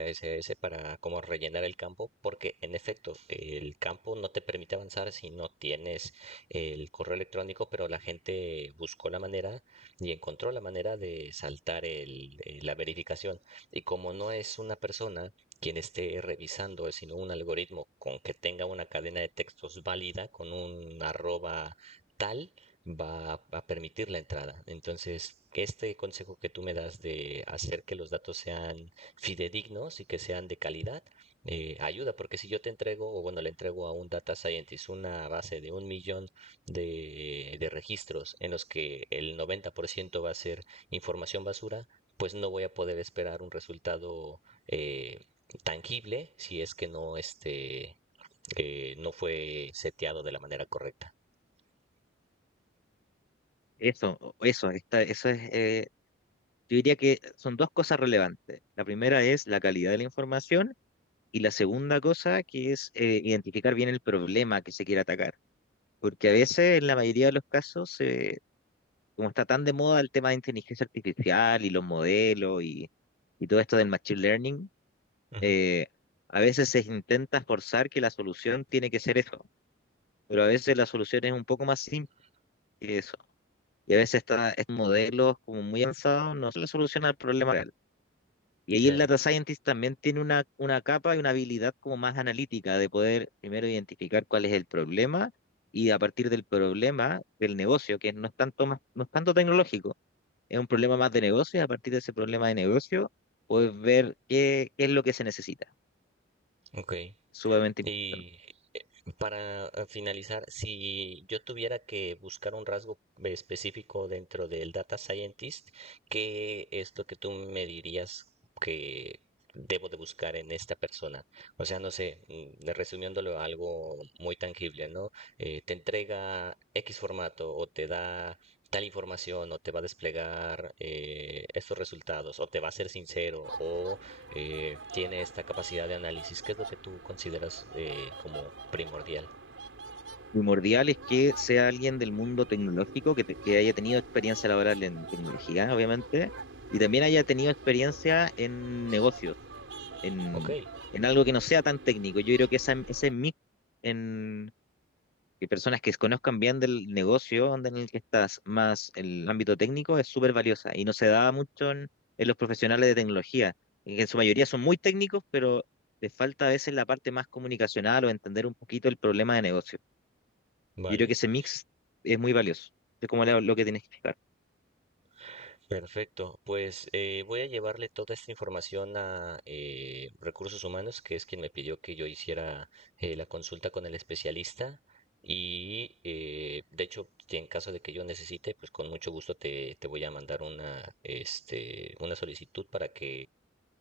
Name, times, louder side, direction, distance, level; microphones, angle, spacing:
voice 1, 0.0-15.3 15.6-45.2 45.5-47.9 48.2-51.1 75.3-75.5 88.8-89.0 106.7-107.1 107.4-118.2 118.6-119.2 119.5-139.3 150.3-150.7 170.8-171.1 171.4-171.5 175.2-193.3, right 2 dB, 35° right, 6.3 m, -37 dB
voice 2, 53.8-55.9 56.7-60.7 61.3-65.3 66.0-68.4 69.2-72.9 73.4-74.7 75.4-75.9 76.3-79.4 80.3-82.1 82.8-83.1 83.9-87.7 88.7-95.3 95.7-99.9 100.5-103.1 103.5-105.5 107.4-107.8 140.3-146.3 146.7-149.3 150.0-150.5 150.9-153.3 153.8-154.5 155.5-161.9 162.2-163.5 163.9-165.6 166.2-169.8 170.9-171.6 172.0-172.7 173.1-174.1, left 4 dB, 55° left, 0.6 m, -27 dB
sound 1, 133.4-153.1, right 3 dB, 90° right, 4.0 m, -43 dB
head